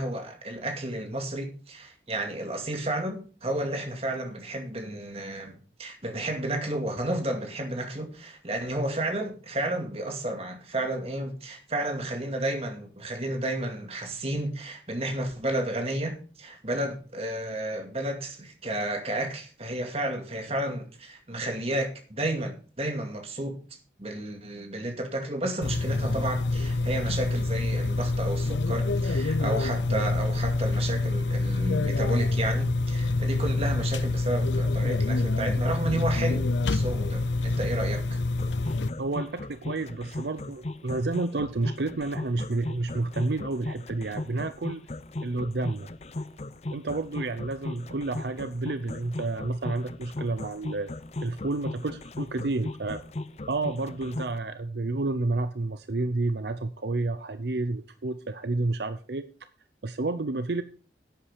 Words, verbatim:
هو الأكل المصري يعني الأصيل فعلا، هو اللي احنا فعلا بنحب ن... بنحب ناكله وهنفضل بنحب ناكله، لأن هو فعلا فعلا بيأثر معانا فعلا ايه، فعلا مخلينا دايما مخلينا دايما حاسين بإن احنا في بلد غنية، بلد آه بلد ك... كأكل، فهي فعلا فهي فعلا مخلياك دايما دايما مبسوط بال... باللي انت بتاكله. بس مشكلتها طبعا هي مشاكل زي الضغط او السكر، او حتى او حتى المشاكل الميتابوليك يعني. فدي كلها مشاكل بسبب طريقة الاكل بتاعتنا، رغم ان هو حلو بس هو مضر. انت ايه رأيك؟ هو الاكل كويس بس برضه ما زي ما انت قلت مشكلتنا ان احنا مش مش مهتمين قوي بالحته دي، يعني بناكل اللي قدامنا. انت برضه يعني لازم كل حاجه بليفل. انت مثلا عندك مشكله مع ال- الفول، ما تاكلش فول كتير. ف اه برضه انت بيقولوا ان مناعه المصريين دي مناعتهم قويه وحديد وتفوت في الحديد ومش عارف ايه، بس برضه بيبقى فيه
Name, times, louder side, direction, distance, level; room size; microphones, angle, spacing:
voice 1, 0.0-5.5 5.8-23.6 24.0-38.2, right 1 dB, 35° right, 2.3 m, -32 dB
sound 1, 25.6-38.9, left 2 dB, 90° left, 0.7 m, -26 dB
sound 2, 38.4-54.4, left 2 dB, 35° left, 0.6 m, -37 dB
voice 2, 39.0-44.8 45.2-45.9 46.7-50.9 51.2-53.0 53.5-59.3 59.8-60.6, right 2 dB, 70° right, 0.7 m, -30 dB
11.0 x 8.5 x 5.0 m
head